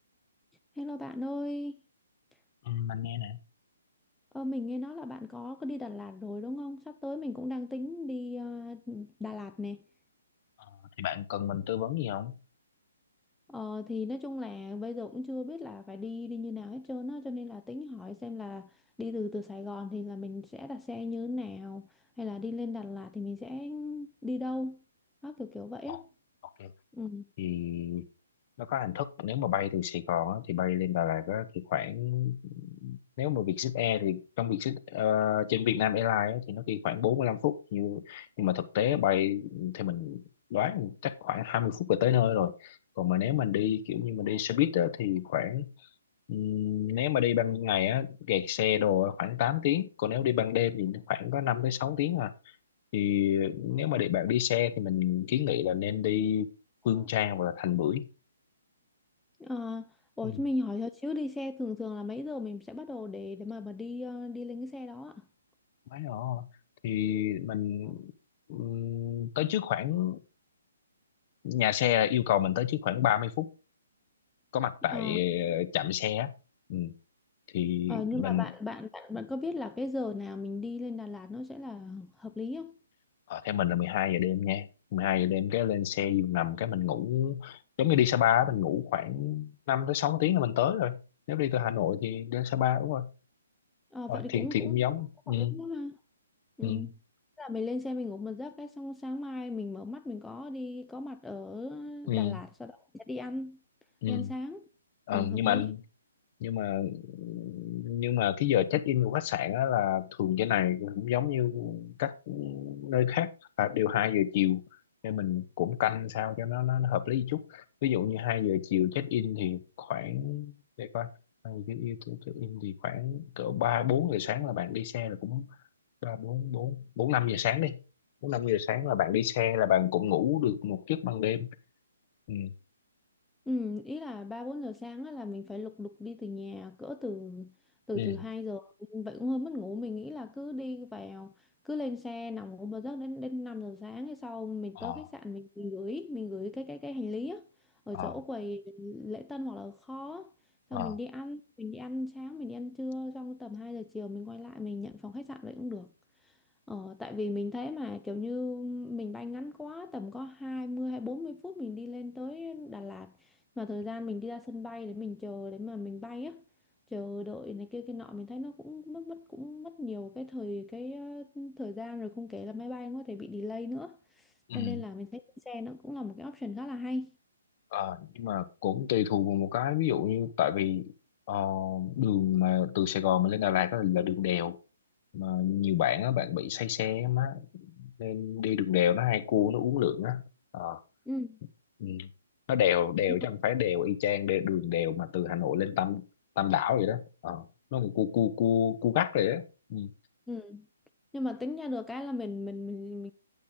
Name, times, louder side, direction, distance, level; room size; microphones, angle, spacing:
voice 1, 0.8-1.8 4.3-9.8 13.5-24.8 25.2-26.1 26.9-27.3 44.3-44.4 53.9-54.0 56.9-57.0 59.4-65.2 74.9-75.2 77.9-82.7 93.9-95.0 95.3-96.0 96.6-96.9 97.4-103.6 104.1-104.6 105.1-105.7 115.0-115.2 133.5-137.5 137.9-147.5 147.9-150.3 150.7-155.9 156.2-156.3 156.7-166.4 166.9-177.1 191.1-191.4 200.3-200.7 201.1-203.1, left 3 dB, 5° left, 0.4 m, -37 dB
voice 2, 2.7-3.4 11.0-12.3 25.9-26.0 26.6-26.7 27.4-28.0 28.6-40.2 40.5-45.7 46.3-52.3 52.9-56.5 56.8-58.0 60.2-60.4 65.9-66.5 66.8-68.1 68.5-70.2 71.4-73.5 74.5-76.3 76.7-76.9 77.5-78.5 83.3-91.0 91.3-93.1 94.1-95.6 96.6-96.9 102.1-102.4 104.0-104.3 105.1-105.8 106.4-113.3 113.6-114.6 115.0-121.1 121.4-125.5 126.0-127.8 128.2-131.5 132.3-132.5 137.9-138.2 144.8-145.0 147.9-148.1 150.7-151.0 174.5-174.8 177.7-180.9 181.3-184.6 185.1-190.2 190.5-190.8 191.8-192.1 192.5-196.0 196.4-197.4 197.7-199.4 199.7-199.9, left 11 dB, 35° left, 0.8 m, -29 dB
8.5 x 8.4 x 3.9 m
figure-of-eight pair, 130°, 0 cm